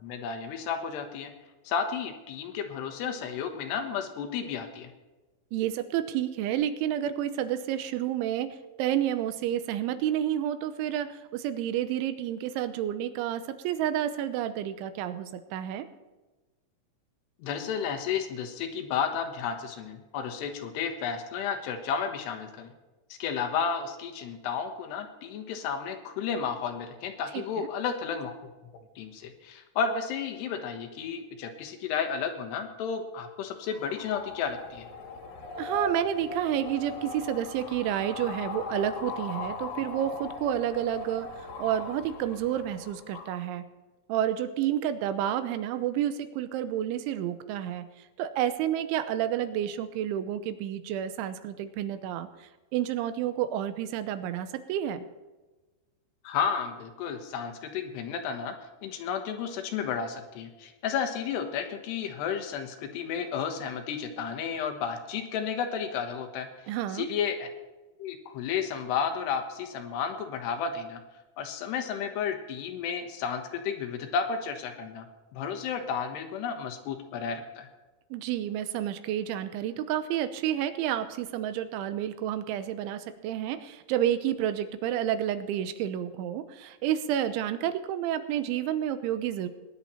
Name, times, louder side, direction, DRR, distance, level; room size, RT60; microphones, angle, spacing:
voice 1, 0.0-1.3 1.6-4.9 17.4-22.7 23.1-28.3 29.0-34.9 56.2-58.5 58.8-66.5 66.9-67.5 68.0-71.0 71.4-75.1 75.3-77.7, left 7 dB, 70° left, 6 dB, 3.2 m, -32 dB
voice 2, 5.5-15.9 27.3-27.7 35.6-43.6 44.1-55.0 66.7-67.1 78.1-89.5, right 11 dB, 85° right, 12 dB, 3.3 m, -30 dB
sound 1, 33.6-43.4, left 2 dB, 50° left, 2.9 m, -39 dB
19.5 x 10.5 x 4.3 m, 1.2 s
omnidirectional pair, 5.4 m